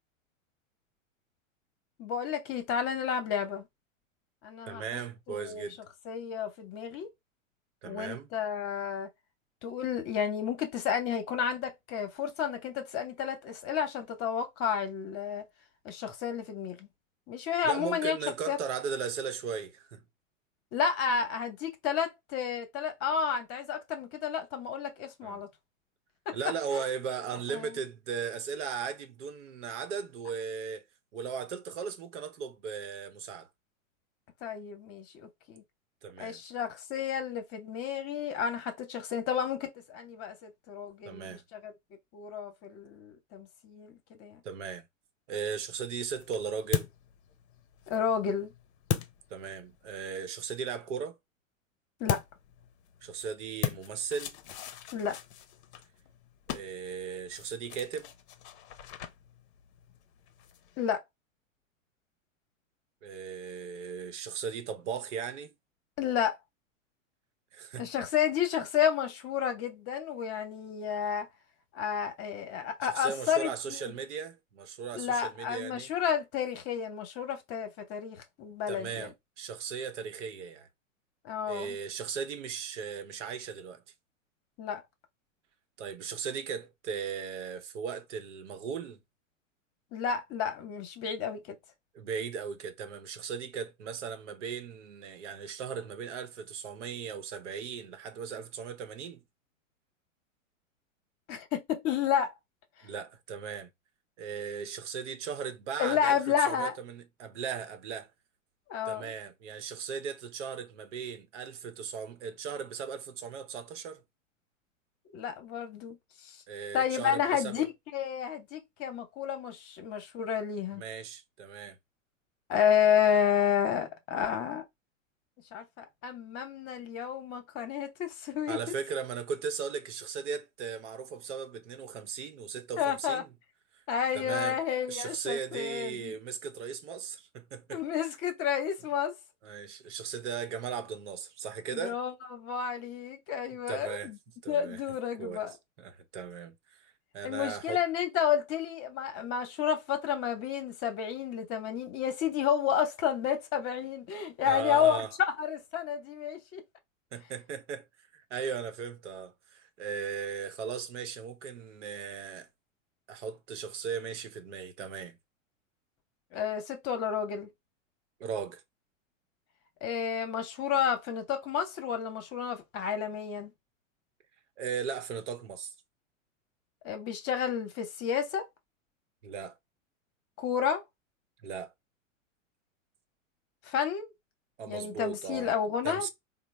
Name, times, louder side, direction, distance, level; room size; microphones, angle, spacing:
voice 1, 2.0-3.7 4.4-5.0 5.3-5.7 6.0-7.1 7.8-9.1 9.6-15.4 15.8-16.9 17.3-18.2 18.5-18.6 20.7-25.5 26.3-26.4 26.7-26.8 27.5-27.7 34.4-35.6 36.2-41.7 42.1-44.4 47.9-48.5 52.0-52.2 54.9-55.2 60.8-61.0 66.0-66.4 67.8-71.3 71.7-74.0 74.9-79.1 81.2-81.8 84.6-84.8 89.9-91.4 101.3-102.3 105.8-106.7 108.7-109.1 115.1-116.4 116.7-120.8 122.5-124.6 125.5-128.7 132.8-133.2 133.9-136.2 137.7-139.1 141.7-144.2 144.5-145.5 147.2-156.6 166.3-167.5 169.8-173.5 176.8-178.4 180.4-180.8 183.6-184.1 184.7-186.1, left 8 dB, 35° left, 0.9 m, -31 dB
voice 2, 4.7-5.8 7.8-8.3 17.6-20.0 25.2-25.4 26.3-30.8 31.1-33.5 36.0-36.4 41.0-41.4 44.4-44.9 45.3-46.9 49.3-51.2 53.0-54.4 56.5-58.1 63.0-65.5 67.5-67.9 72.8-75.9 78.7-80.7 81.5-83.8 85.8-89.0 91.9-99.2 102.8-103.7 104.2-106.2 106.5-108.1 108.8-114.0 116.5-117.7 120.8-121.8 128.5-133.2 133.7-133.8 134.1-134.6 134.9-137.8 139.4-142.0 143.7-144.1 144.4-144.8 145.2-145.4 145.8-147.8 154.4-155.1 157.1-157.9 158.1-162.5 163.1-165.2 168.2-168.6 174.6-175.7 179.2-179.6 181.4-181.7 184.6-185.5 185.8-186.1, right 6 dB, 65° right, 0.9 m, -37 dB
sound 1, 45.6-50.0 52.0-60.9, left 10 dB, 55° left, 0.6 m, -39 dB
3.8 x 2.1 x 3.2 m
hypercardioid pair, 100°, 39 cm